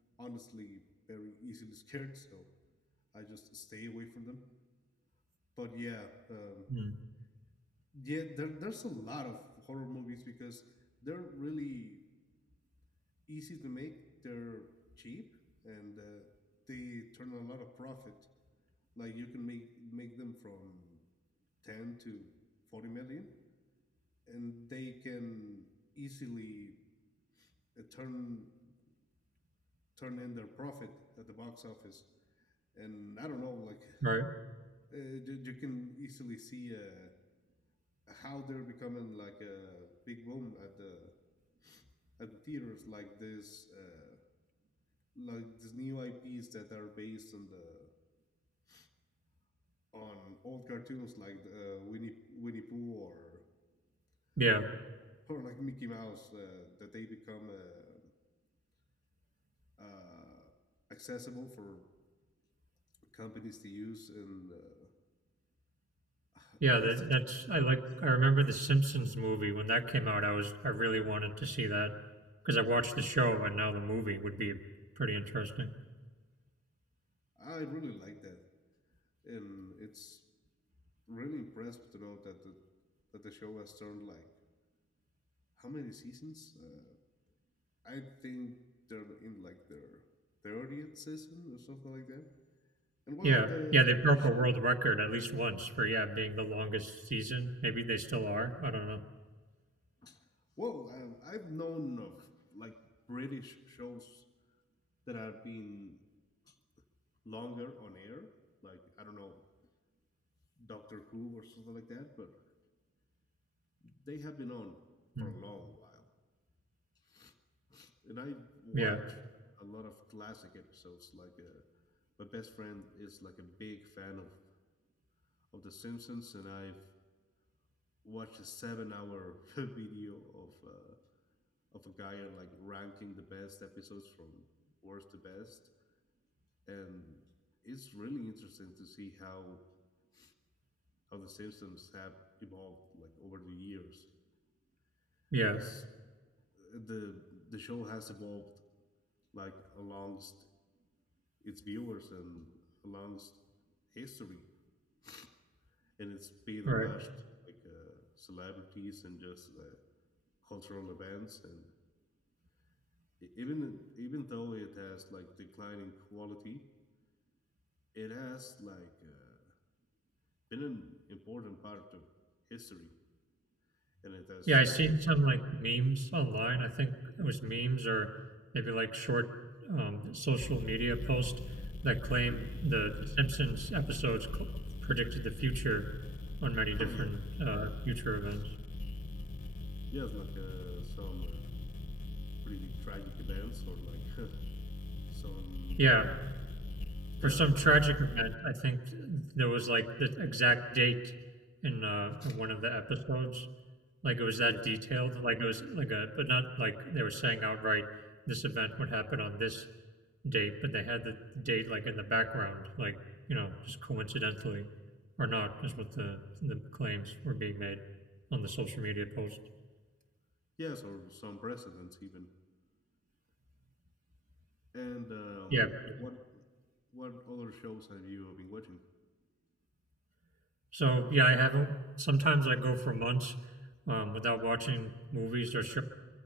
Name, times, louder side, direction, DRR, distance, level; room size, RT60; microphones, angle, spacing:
voice 1, 0.2-2.5 3.1-4.5 5.6-6.7 7.9-10.7 11.0-12.1 13.3-14.7 15.0-15.4 15.6-16.3 16.7-18.2 19.0-21.0 21.6-22.3 22.7-23.4 24.3-25.7 26.0-26.8 27.4-27.5 27.8-28.7 30.0-32.0 32.7-34.1 34.9-37.1 38.1-41.1 41.6-41.8 42.2-44.2 45.1-47.9 48.7-48.9 49.9-53.4 55.3-58.1 59.8-60.5 60.9-61.9 63.1-64.9 66.3-67.1 73.0-73.1 77.4-78.4 79.2-80.2 81.1-82.6 83.1-84.3 85.6-87.0 87.8-88.6 88.9-90.1 90.4-92.4 93.1-93.8 94.2-94.5 100.0-100.3 100.6-102.8 103.1-104.2 105.1-106.0 106.4-106.6 107.2-108.4 108.6-109.4 110.6-112.3 113.8-114.8 115.2-116.0 117.1-117.3 117.7-119.2 119.6-121.6 122.2-124.4 125.5-126.9 128.0-131.0 131.7-134.5 134.8-135.6 136.7-137.3 137.6-139.6 140.1-140.3 141.1-144.1 145.4-145.8 146.5-148.5 149.3-150.3 151.4-153.3 153.9-154.5 155.0-155.3 156.0-157.1 157.4-159.8 160.4-161.7 163.2-166.7 167.9-169.5 170.5-172.1 172.5-173.0 174.0-174.9 176.4-176.6 182.3-182.4 186.8-187.1 188.3-188.4 189.9-191.6 192.4-194.4 195.1-195.8 197.2-197.7 202.2-202.4 204.5-204.7 220.6-222.3 224.7-226.4 226.9-228.8, left 2 dB, 20° left, 5 dB, 1.7 m, -47 dB
voice 2, 54.4-54.7 66.6-71.9 72.4-74.6 75.0-75.7 93.2-99.0 115.2-115.4 118.7-119.0 145.3-145.6 156.7-156.9 174.5-176.9 177.2-178.1 178.5-179.3 179.6-181.3 181.8-184.3 184.8-185.8 186.4-188.5 195.8-196.1 197.2-201.0 201.6-203.5 204.0-207.8 208.3-209.7 210.2-213.0 213.3-214.7 215.2-217.8 218.3-219.4 225.5-225.7 230.7-231.7 232.0-233.3 233.9-235.8, right 2 dB, 35° right, 5 dB, 1.2 m, -31 dB
sound 1, 180.4-198.3, left 2 dB, 35° left, 0.6 m, -41 dB
24.5 x 24.0 x 5.5 m, 1.4 s
head